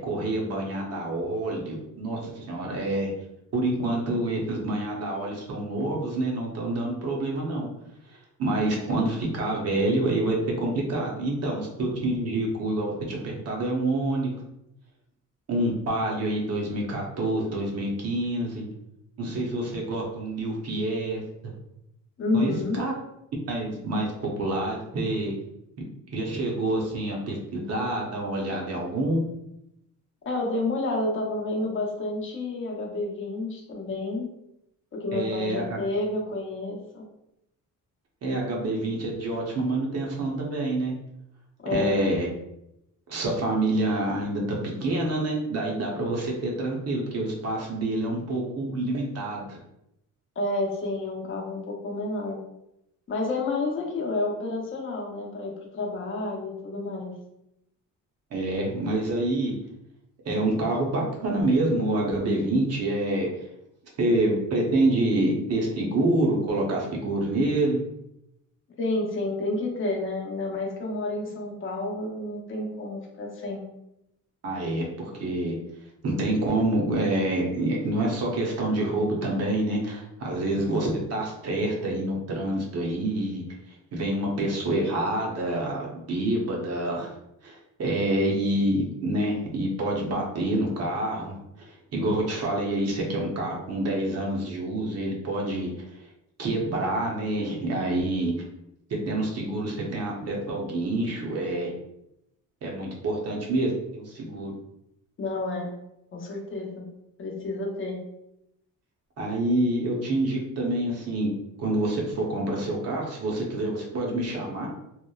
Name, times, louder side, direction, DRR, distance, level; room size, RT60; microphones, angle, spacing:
voice 1, 0.0-3.1 3.5-7.7 8.4-14.3 15.5-18.6 19.2-21.5 22.3-22.9 23.5-25.3 26.1-29.2 35.1-35.8 38.2-40.9 41.7-42.3 43.1-49.6 58.3-59.6 60.2-63.3 64.0-67.8 74.4-75.6 76.0-83.4 83.9-87.1 87.4-95.9 96.4-98.3 98.9-101.7 102.6-104.5 109.2-111.3 111.6-114.7, right 1 dB, 50° right, -1 dB, 0.7 m, -27 dB
voice 2, 22.2-22.8 30.2-34.3 34.9-37.0 41.6-42.0 50.4-52.4 53.1-57.2 68.8-73.7 105.2-105.7 106.1-106.8 107.2-108.0, left 2 dB, 40° left, -1 dB, 0.7 m, -30 dB
2.9 x 2.0 x 2.3 m, 0.83 s
cardioid pair, 130°, 32 cm